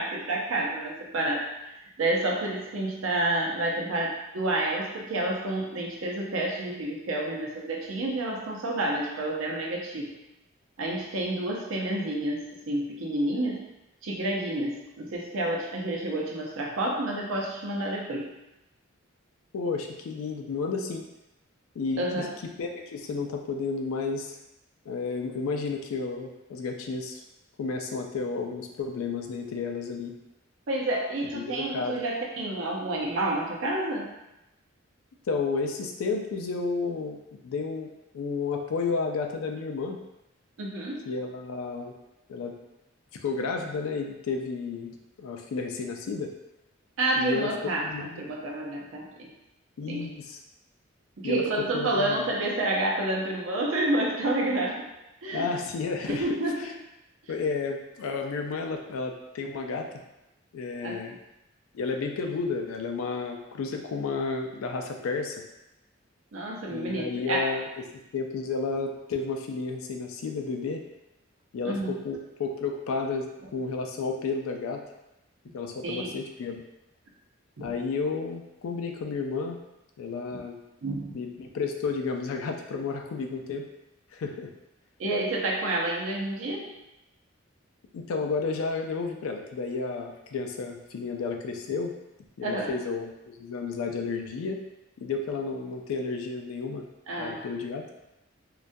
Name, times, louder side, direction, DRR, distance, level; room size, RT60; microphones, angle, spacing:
voice 1, 0.0-1.4 2.0-10.1 10.8-13.6 14.0-18.3 22.0-22.3 30.7-34.1 40.6-41.1 47.0-47.9 48.2-49.3 49.9-50.1 51.2-54.8 55.2-55.5 56.1-56.6 57.3-57.4 60.8-61.0 66.3-67.5 71.6-71.9 75.8-76.2 77.6-77.7 80.3-80.4 80.8-81.2 85.0-86.7 92.4-92.7 97.1-97.4, right 1 dB, 80° right, -1 dB, 0.5 m, -29 dB
voice 2, 19.5-21.0 21.8-24.4 24.9-27.2 27.6-30.2 31.3-32.0 35.3-40.0 41.1-41.9 42.3-42.6 43.1-46.3 47.2-48.2 49.8-50.4 51.2-52.2 55.3-56.3 56.6-56.7 57.3-59.9 60.5-61.1 61.7-65.4 66.7-67.7 68.1-70.8 71.5-74.8 75.5-76.6 77.6-79.6 80.0-80.6 81.1-83.7 84.1-84.5 87.9-91.9 92.4-94.6 95.0-96.9 97.2-97.8, left 4 dB, 90° left, 3 dB, 0.3 m, -32 dB
2.3 x 2.2 x 2.5 m, 0.92 s
head